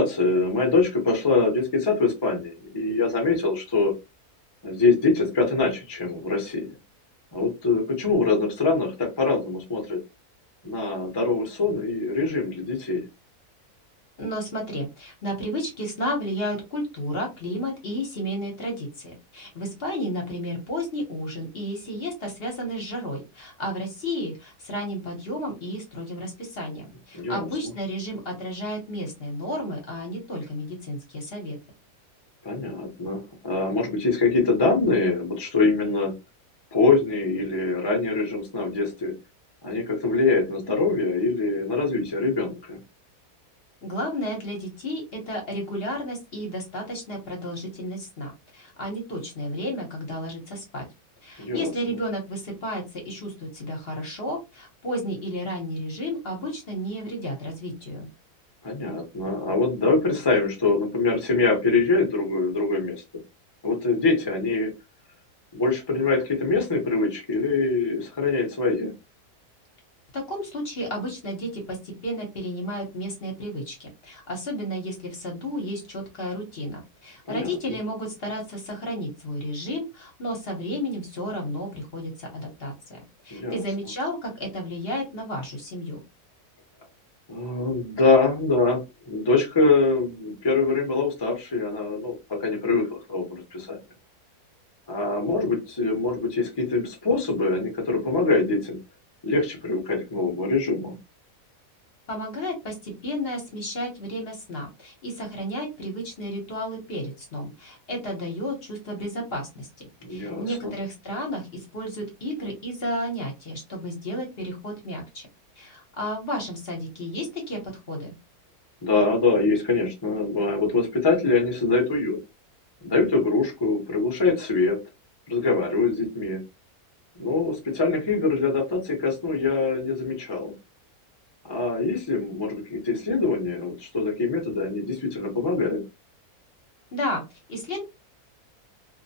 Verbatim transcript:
Моя дочка пошла в детский сад в Испании, и я заметил, что здесь дети спят иначе, чем в России. А вот почему в разных странах так по-разному смотрят на здоровый сон и режим для детей? Но смотри, на привычки сна влияют культура, климат и семейные традиции. В Испании, например, поздний ужин и сиеста связаны с жарой, а в России с ранним подъемом и строгим расписанием. Ясно. Обычно режим отражает местные нормы, а не только медицинские советы. Понятно. А может быть, есть какие-то данные, вот что именно поздний или ранний режим сна в детстве, они как-то влияют на здоровье или на развитие ребенка? Главное для детей– это регулярность и достаточная продолжительность сна, а не точное время, когда ложиться спать. Если Ясно. ребенок высыпается и чувствует себя хорошо, поздний или ранний режим обычно не вредят развитию. Понятно. А вот давай представим, что, например, семья переезжает в другое, в другое место. Вот э, дети, они больше принимают какие-то местные привычки или сохраняют свои? В таком случае обычно дети постепенно перенимают местные привычки, особенно если в саду есть четкая рутина. Родители Понятно. могут стараться сохранить свой режим, но со временем все равно приходится адаптация. Ты Ясно. замечал, как это влияет на вашу семью? А, Да, да. Дочка первое время была уставшей, она, ну, пока не привыкла к новому расписанию. А может быть, э, может быть, есть какие-то способы, они, которые помогают детям легче привыкать к новому режиму? Помогает постепенно смещать время сна и сохранять привычные ритуалы перед сном. Это дает чувство безопасности. В Ясно. некоторых странах используют игры и занятия, чтобы сделать переход мягче. А в вашем садике есть такие подходы? Да, да, есть, конечно. Да. Вот воспитатели, они создают уют. Дают игрушку, приглушают свет, разговаривают с детьми. Но специальных игр для адаптации ко сну я не замечал. А есть ли, может быть, какие-то исследования, вот, что такие методы, они действительно помогают? Да, исследования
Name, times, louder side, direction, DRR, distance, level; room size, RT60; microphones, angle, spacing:
voice 1, 0.0-3.9 4.6-6.8 7.3-10.0 10.6-13.0 27.1-27.7 32.4-36.1 36.7-39.1 39.6-42.8 51.4-51.7 58.6-63.0 63.6-64.7 65.5-68.9 77.3-77.6 83.3-83.6 87.3-88.8 89.1-92.1 92.4-93.8 94.9-98.8 99.2-100.9 110.0-110.7 118.8-122.2 122.8-124.8 125.3-126.4 127.2-130.5 131.4-135.8, left 3 dB, 25° left, 1 dB, 0.5 m, -24 dB
voice 2, 14.2-31.6 43.8-50.9 51.2-58.1 70.1-83.0 83.2-86.0 102.1-109.7 110.1-115.3 115.6-117.6 117.9-118.1 136.9-137.2 137.5-137.8, equal, 45° left, 1 dB, 0.9 m, -32 dB
2.6 x 2.1 x 2.7 m, 0.24 s
omnidirectional pair, 1.6 m